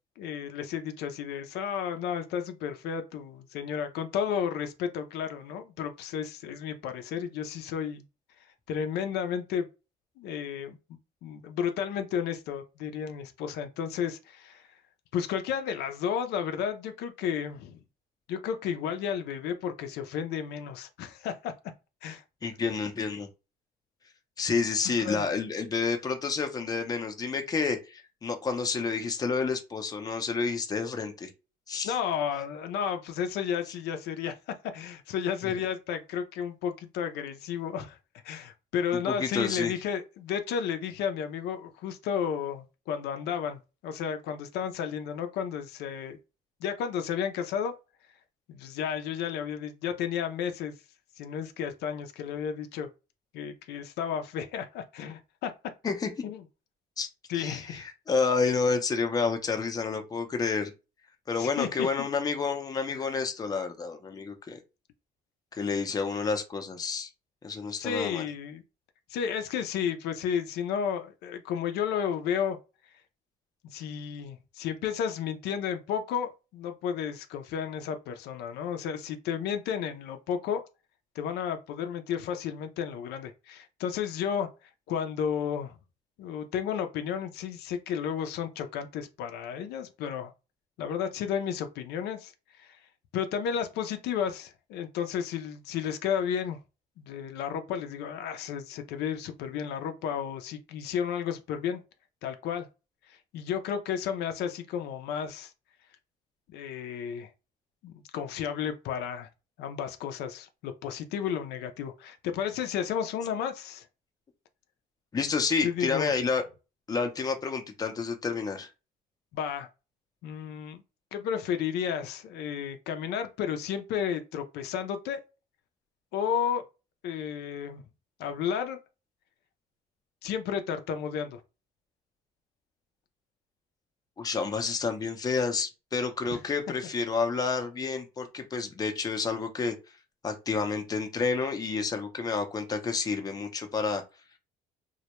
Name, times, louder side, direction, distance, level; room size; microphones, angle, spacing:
voice 1, 0.2-8.0 8.7-9.7 10.2-10.8 11.2-14.7 15.1-17.8 18.3-21.5 22.0-22.2 25.0-25.3 31.8-34.4 34.7-38.0 38.2-46.2 46.6-47.7 48.5-50.7 51.2-52.9 53.3-55.5 56.2-56.4 57.3-57.9 61.4-61.9 63.0-63.1 67.8-68.6 69.1-72.6 73.7-80.6 81.2-84.5 84.9-85.7 86.2-90.3 90.8-92.3 92.6-92.8 93.1-96.6 97.0-101.8 102.2-102.7 103.1-105.5 106.5-107.3 107.8-109.3 109.6-113.9 115.6-116.1 119.3-119.7 120.2-120.8 121.1-125.2 126.1-126.6 127.0-127.8 128.2-128.8 130.2-131.4 136.3-136.4, left 8 dB, 80° left, 0.4 m, -32 dB
voice 2, 22.4-23.3 24.4-31.3 31.7-31.9 35.4-35.5 39.2-39.7 55.8-56.1 57.0-57.1 57.4-60.7 61.3-64.6 65.6-67.1 67.4-68.2 115.1-116.4 116.9-118.7 134.2-139.7 140.2-144.0, left 4 dB, 20° left, 0.5 m, -29 dB
2.1 x 2.1 x 2.9 m
cardioid pair, 110°, 17 cm